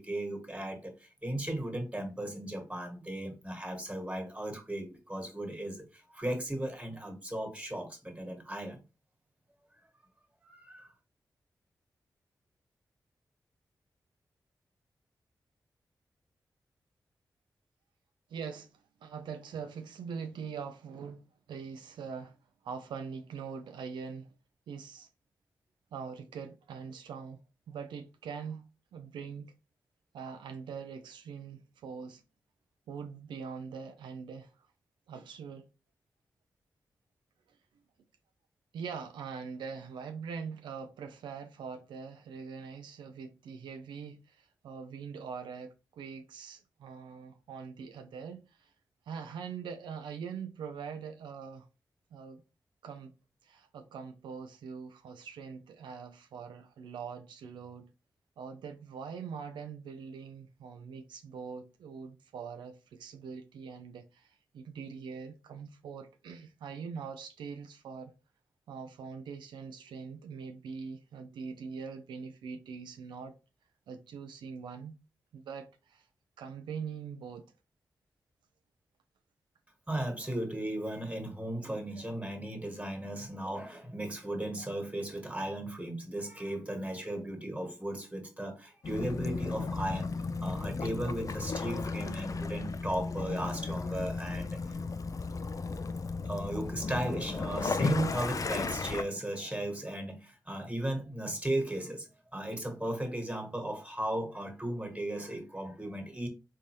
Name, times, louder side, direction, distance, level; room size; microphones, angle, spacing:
voice 1, 0.0-8.8 10.4-10.9 79.9-94.8 96.2-106.3, right 1 dB, 15° right, 1.5 m, -36 dB
voice 2, 18.3-22.4 22.6-24.3 24.7-25.1 25.9-27.4 27.7-28.7 28.9-29.5 30.1-32.2 32.9-34.7 35.1-35.7 37.5-37.6 38.7-48.7 49.1-51.7 52.1-52.4 52.8-53.1 53.4-57.9 58.4-68.1 68.7-73.3 73.9-75.0 75.3-76.1 76.4-77.5, right 6 dB, 90° right, 0.3 m, -43 dB
Waves surf / Splash splatter / Trickle dribble, 88.8-99.0, left 4 dB, 50° left, 0.4 m, -34 dB
3.7 x 2.7 x 3.0 m
supercardioid pair, 40°, 8 cm